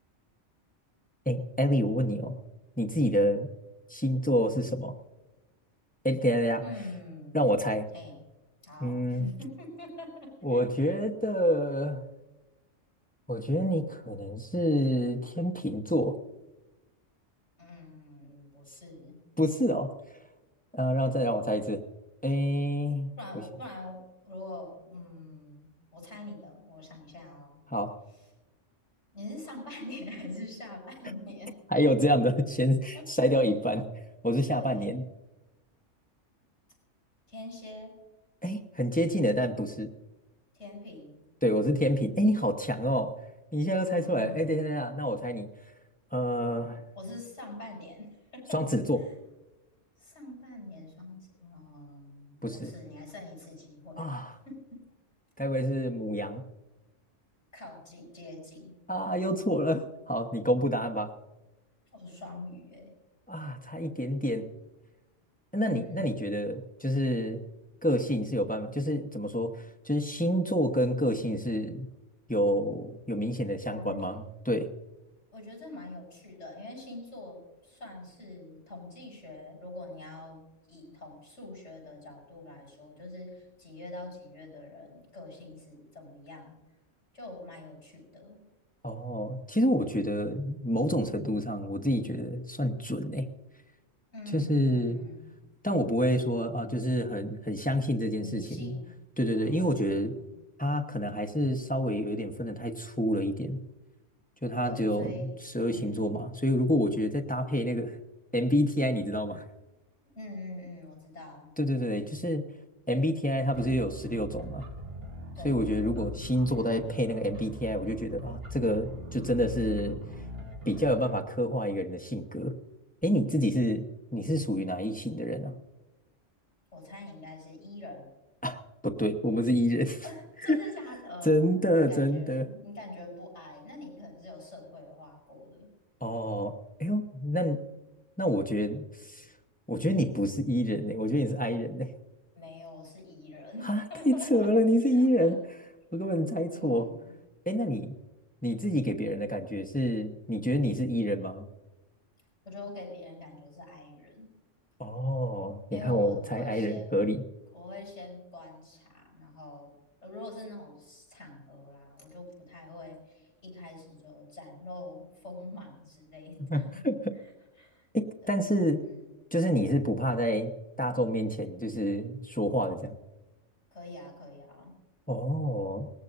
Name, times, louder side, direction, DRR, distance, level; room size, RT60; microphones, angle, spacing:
voice 1, 1.3-2.4 2.8-3.5 3.9-5.0 6.0-6.6 7.3-7.9 8.8-9.3 10.4-12.0 13.3-16.2 19.4-19.9 20.7-21.8 22.2-23.1 27.7-28.0 31.7-33.9 34.2-35.0 38.4-39.9 41.4-43.1 43.5-45.5 46.1-46.8 48.5-49.1 52.4-52.7 54.0-54.3 55.4-56.4 58.9-61.1 63.3-64.5 65.5-67.4 67.8-71.9 72.3-74.7 88.8-93.3 94.3-95.0 95.6-98.8 99.2-100.2 100.6-103.6 104.4-105.3 105.5-108.0 108.3-109.4 111.6-112.5 112.9-114.7 115.4-120.0 120.7-122.5 123.0-123.9 124.1-125.5 128.4-130.0 130.5-130.6 131.2-132.5 136.0-137.6 138.2-139.3 139.7-141.9 143.6-145.4 145.9-146.9 147.5-147.9 148.4-151.4 154.8-157.2 166.5-167.0 167.9-168.8 169.3-170.5 170.8-173.0 175.1-175.9, equal, 5° left, 3 dB, 1.0 m, -28 dB
voice 2, 6.6-7.5 7.9-8.2 8.6-10.9 17.6-19.2 23.2-27.6 29.1-31.6 32.9-33.1 34.5-35.0 37.3-38.0 40.5-41.2 43.7-44.6 46.4-48.6 49.0-49.1 50.0-54.1 54.4-54.8 57.5-58.8 61.9-62.9 65.6-66.3 73.7-74.1 75.3-86.5 87.1-88.5 94.1-95.3 98.2-99.0 99.3-100.2 104.6-105.3 105.7-106.1 110.1-111.5 115.3-115.7 126.7-128.1 130.0-135.7 142.3-144.6 144.9-145.4 146.5-147.2 152.5-154.4 155.7-157.0 157.5-159.7 160.0-166.9 167.6-167.9 168.2-169.0 173.7-174.8, left 2 dB, 70° left, 0 dB, 7.3 m, -44 dB
sound 1, 113.5-121.1, left 1 dB, 55° right, 1.9 m, -41 dB
22.0 x 19.0 x 2.6 m, 1.0 s
omnidirectional pair, 1.3 m